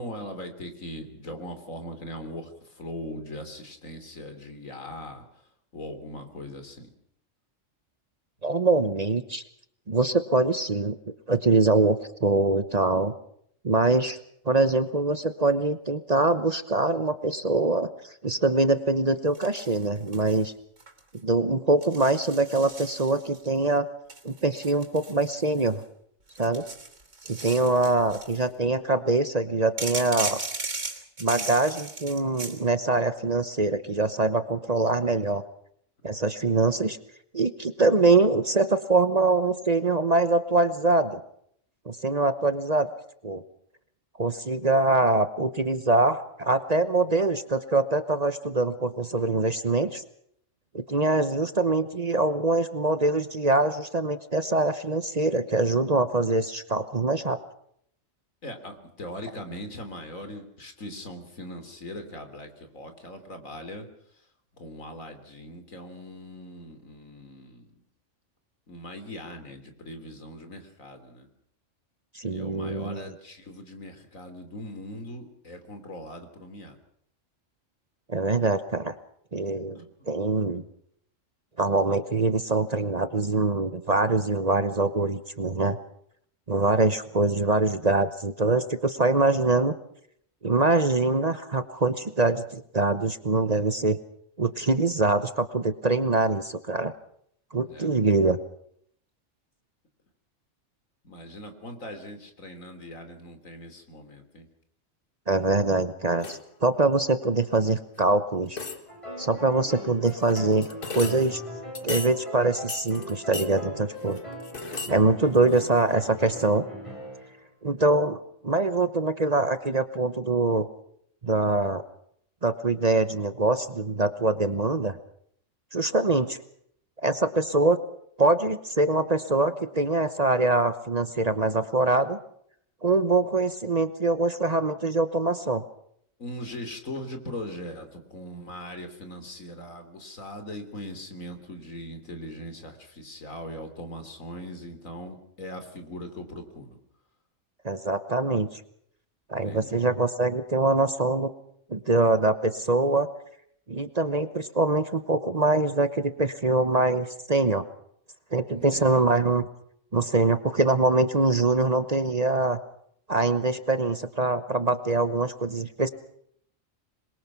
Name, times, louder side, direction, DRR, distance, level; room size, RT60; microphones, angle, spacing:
voice 1, 0.0-5.4 5.7-6.9 58.4-63.9 64.6-67.7 68.7-71.3 72.3-76.8 79.8-80.1 97.6-97.9 101.0-104.5 136.2-146.8 149.4-149.9 158.5-159.1, left 1 dB, 80° left, 7 dB, 3.7 m, -40 dB
voice 2, 8.4-9.4 9.9-11.0 11.3-13.1 13.6-14.2 14.4-17.9 18.2-20.5 21.2-23.9 24.2-25.8 26.4-26.6 27.3-30.4 31.2-35.4 36.0-37.0 37.3-41.2 41.9-42.9 43.2-43.4 44.2-50.0 50.7-57.4 72.1-73.0 78.1-78.9 79.3-80.6 81.6-85.8 86.5-89.7 90.4-94.0 94.4-96.9 97.5-98.4 105.3-108.6 109.2-110.7 110.9-111.4 111.8-114.2 114.9-116.6 117.6-118.2 118.4-120.7 121.2-121.8 122.4-125.0 125.7-126.4 127.0-127.8 128.2-132.2 132.8-135.6 147.6-148.5 149.3-151.3 151.7-153.1 153.7-157.6 158.3-159.4 159.9-162.6 163.1-165.9, right 3 dB, 35° right, 11 dB, 1.0 m, -24 dB
sound 1, 19.4-20.4 20.8-21.2 21.8-23.5 24.1-25.8 26.3-28.4 29.8-32.6, right 3 dB, 65° right, 3.7 m, -37 dB
sound 2, 106.2-106.6 108.0-108.1 108.5-109.1 110.1-111.3 111.7-112.2 112.7-113.5 114.0-115.0 115.3-116.0 116.4-116.5, left 4 dB, 45° left, 1.8 m, -37 dB
sound 3, 108.9-117.4, equal, 25° left, 7.4 m, -40 dB
26.5 x 22.0 x 6.0 m, 0.68 s
omnidirectional pair, 1.4 m